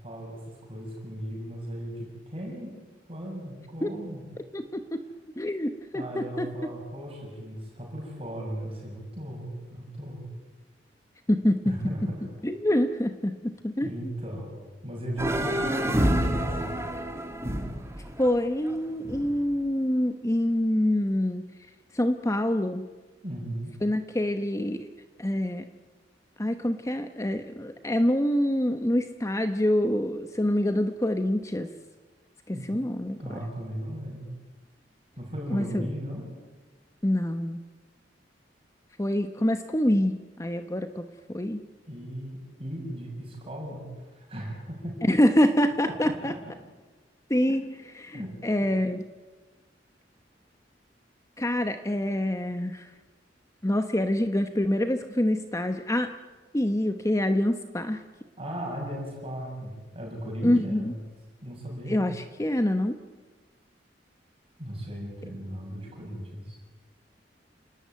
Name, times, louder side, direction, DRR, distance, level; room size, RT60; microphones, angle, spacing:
voice 1, 0.0-2.7 3.1-4.2 5.9-10.3 11.6-12.3 13.8-14.5 14.8-16.9 23.2-23.7 32.5-32.7 33.2-34.3 35.2-36.3 41.9-44.9 48.1-48.7 58.4-61.0 61.4-62.1 64.6-66.6, equal, 30° right, -1 dB, 6.9 m, -37 dB
voice 2, 4.5-5.0 5.4-6.5 11.3-11.7 12.4-13.9 18.2-21.4 21.9-22.8 23.8-24.9 25.2-25.6 26.4-31.7 32.5-33.2 35.5-35.9 37.0-37.6 39.0-41.0 41.3-41.6 45.0-46.3 47.3-47.6 48.0-49.1 51.4-52.9 53.6-56.1 56.5-58.0 60.4-60.9 61.9-63.0, left 1 dB, 15° left, 8 dB, 0.9 m, -26 dB
sound 1, 15.2-19.4, equal, 15° right, 2.5 m, -28 dB
28.0 x 18.0 x 9.4 m, 1.3 s
head